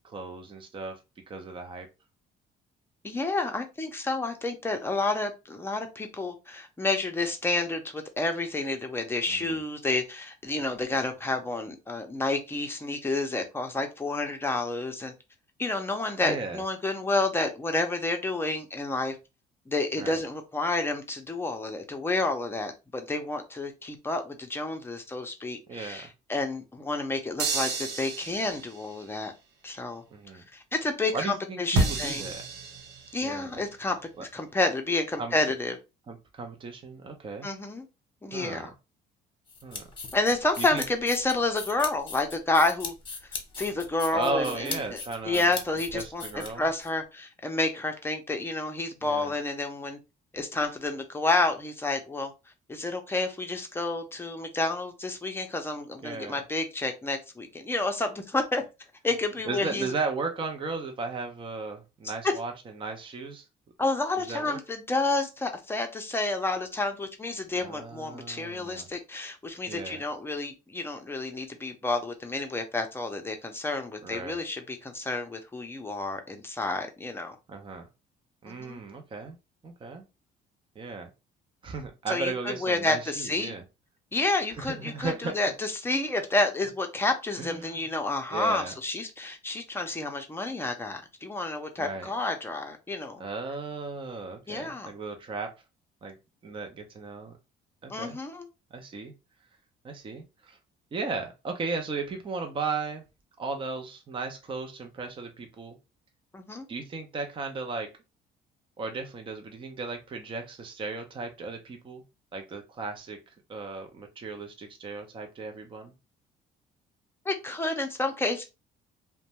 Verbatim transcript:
clothes and stuff because of the hype? Yeah, I think so. I think that a lot of a lot of people measure their standards with everything they do with their Mhm. shoes. They, you know, they gotta have on uh, Nike sneakers that cost like four hundred dollars, and you know, knowing that, Yeah, knowing good and well that whatever they're doing in life, they it right. doesn't require them to do all of that, to wear all of that, but they want to keep up with the Joneses, so to speak, Yeah. and want to make it look like that they can do all of that. So Mhm. it's a big Why do you think competition people do thing. that? Yeah, Yeah. it's comp it's What competitive, being competi competitive. com competition? Okay. Mhm. Huh. Yeah. Huh. And then Do you sometimes it think could be as simple as a girl, like a guy who sees a girl and Oh, and yeah, uh, trying yeah, to so he just impress wants the to girl? impress her and make her think that, you know, he's Yeah. balling, and then when it's time for them to go out, he's like, "Well, is it okay if we just go to McDonald's this weekend? Because I 'Cause I'm I'm gonna get my Yeah. big check next weekend." You know, or something like that. It could be Does where that does he's that work on girls if I have a nice watch and nice shoes? A lot of Does that times work? it does, sa sad to say, a lot of times, which means that they're more more Ah, materialistic, which means that you yeah, don't really you don't really need to be bothered with them anyway if that's all that they're concerned with. They right. really should be concerned with who you are inside, you know? Uh-huh. Mhm. Mm, okay, okay, yeah. I So better you go could get wear some that nice to shoes, see. yeah. Yeah, you could you could do that to see if that is what captures them, then you know, "Uh-huh, Yeah, so she's she's trying to see how much money I got. She wanna know what type of right. car I drive," you know? Oh, okay, Yeah. like little trap, like, that get to know. Okay, Mhm. I see, I see. Yeah, okay, yeah, so if people wanna buy all those nice clothes to impress other people, Mhm. do you think that kinda, like or it definitely does, but do you think that, like, projects a stereotype to other people? Like the classic, uh, materialistic stereotype to everyone? It could in some cases.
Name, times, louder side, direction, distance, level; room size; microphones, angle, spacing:
voice 1, 0.0-1.0 1.3-1.9 9.3-9.6 16.2-16.6 20.0-20.2 25.7-26.1 30.1-30.4 31.1-32.4 33.2-33.6 34.2-34.3 35.2-35.4 36.1-37.5 38.3-38.7 39.6-39.8 40.6-40.8 44.1-45.5 45.9-46.6 49.0-49.3 56.0-56.4 59.4-63.4 64.2-64.6 67.6-68.9 69.7-70.0 74.0-74.4 77.5-77.9 78.4-79.4 79.6-80.0 80.8-81.1 81.6-83.6 84.6-85.3 87.4-87.7 88.3-88.7 91.8-92.1 93.2-95.5 96.0-96.2 96.4-97.3 97.8-98.2 98.7-99.1 99.8-100.6 100.9-103.0 103.4-105.8 106.7-107.9 108.8-112.0 112.3-115.9, right 4 dB, 30° right, 0.6 m, -35 dB
voice 2, 3.0-15.1 15.6-19.2 19.7-29.3 29.6-30.0 30.3-32.3 33.1-35.8 37.4-37.9 38.2-38.7 40.1-42.9 43.6-50.0 50.3-52.3 52.7-58.6 59.0-59.9 62.2-62.3 63.8-77.4 78.5-78.8 82.1-83.6 84.1-93.2 94.5-94.9 97.9-98.5 106.3-106.7 117.2-118.4, left 2 dB, 15° left, 0.6 m, -30 dB
sound 1, 27.4-28.9 31.8-33.3, right 3 dB, 80° right, 0.8 m, -30 dB
sound 2, 39.5-46.9, left 4 dB, 30° left, 0.9 m, -39 dB
2.5 x 2.2 x 3.0 m
cardioid pair, 110°, 17 cm